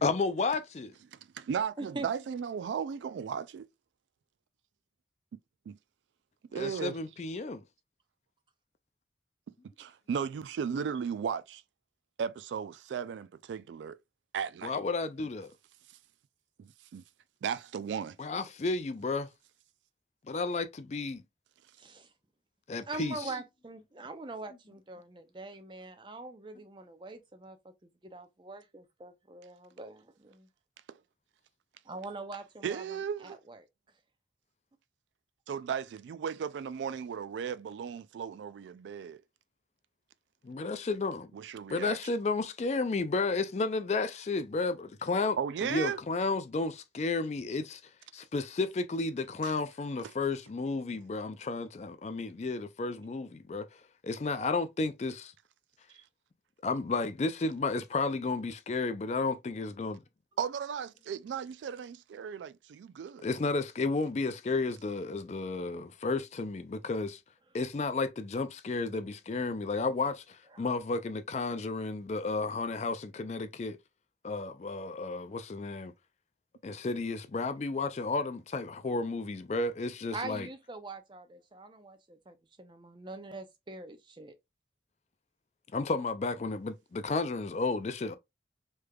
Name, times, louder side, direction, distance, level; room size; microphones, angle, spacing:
voice 1, 0.0-0.9 6.5-7.6 14.6-15.5 18.2-19.3 20.3-21.2 22.7-23.3 40.4-41.3 41.7-47.8 48.1-53.7 54.0-55.3 56.6-60.0 63.2-67.2 67.5-73.8 74.2-75.9 76.6-80.5 85.7-88.2, left 3 dB, 35° left, 0.3 m, -32 dB
voice 2, 1.1-3.7 5.7-5.8 6.5-7.0 9.8-11.6 12.2-14.0 14.3-14.8 16.6-17.0 17.4-18.2 30.9-31.0 32.6-33.4 35.5-39.2 41.3-42.0 45.4-46.0 49.4-49.5 55.9-56.0 60.4-63.3, right 7 dB, 80° right, 0.3 m, -36 dB
voice 3, 1.8-2.1 21.8-22.1 22.9-27.6 28.0-30.5 31.9-33.6 70.5-70.7 80.1-84.3, right 3 dB, 25° right, 0.5 m, -43 dB
3.3 x 3.2 x 2.3 m
head